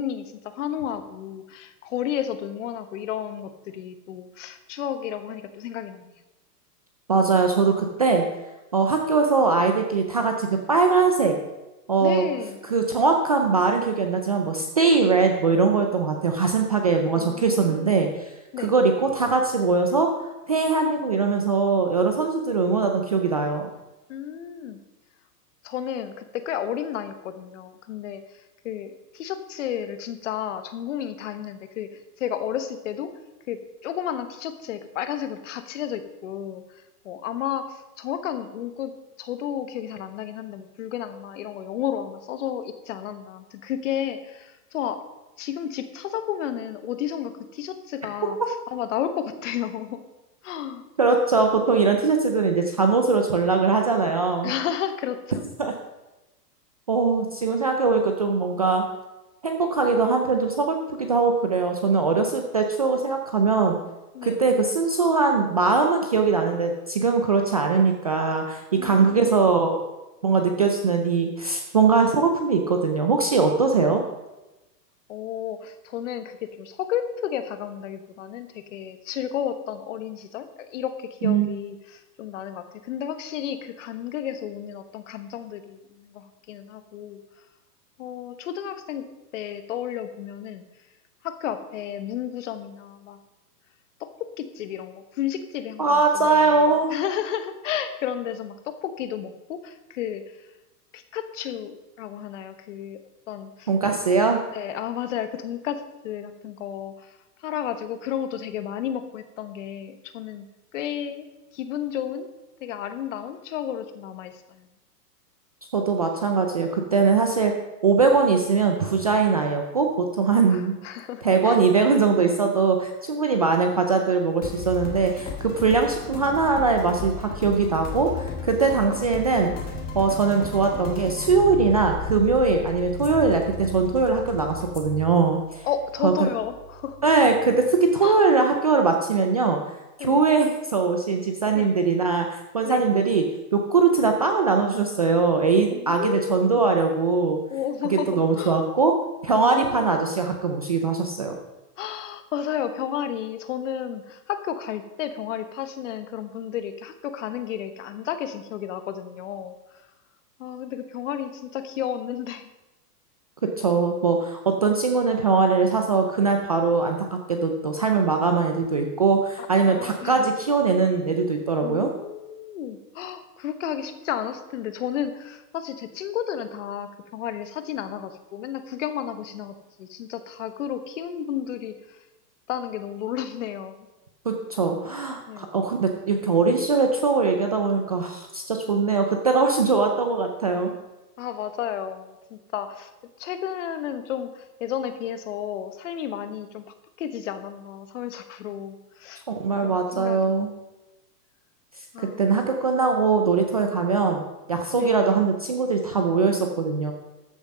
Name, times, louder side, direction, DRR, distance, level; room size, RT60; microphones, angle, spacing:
voice 1, 0.0-6.1 12.0-12.6 17.1-17.9 18.5-18.7 24.1-24.8 25.6-31.9 32.2-33.1 33.5-36.6 37.0-45.0 45.4-50.0 50.4-50.8 52.0-52.1 54.4-55.5 64.1-64.4 68.7-69.5 75.1-87.2 88.0-89.1 89.3-90.6 91.2-93.2 94.0-94.1 94.4-100.5 100.9-103.0 103.3-103.7 104.5-110.5 110.7-111.3 111.5-112.3 112.6-114.7 120.5-121.7 128.6-128.8 135.6-137.0 138.0-138.2 140.0-140.2 141.5-141.7 142.6-142.8 145.7-146.7 147.5-148.7 149.4-149.9 151.8-159.5 160.4-162.5 169.4-170.2 171.6-182.0 182.5-183.9 185.3-185.5 191.2-192.9 193.2-196.6 197.0-200.4 201.9-202.2 204.7-205.0, left 10 dB, 50° left, 10 dB, 1.2 m, -32 dB
voice 2, 7.1-8.2 8.7-11.3 11.9-12.3 12.7-18.2 18.6-20.1 20.5-23.7 51.0-54.5 55.6-55.7 56.9-58.8 59.4-63.8 64.2-69.8 70.2-74.0 81.2-81.6 95.8-96.9 103.7-104.4 115.7-117.5 117.8-120.8 121.2-129.5 129.9-135.7 136.0-136.1 137.0-139.6 140.0-143.2 143.5-147.4 147.8-148.9 149.2-151.3 163.6-171.9 184.3-190.7 199.3-200.5 201.8-206.9, right 4 dB, 25° right, 4 dB, 0.4 m, -21 dB
sound 1, 124.4-137.8, left 5 dB, 20° left, 1.5 m, -35 dB
13.5 x 7.0 x 5.3 m, 1.0 s
hypercardioid pair, 155°, 49 cm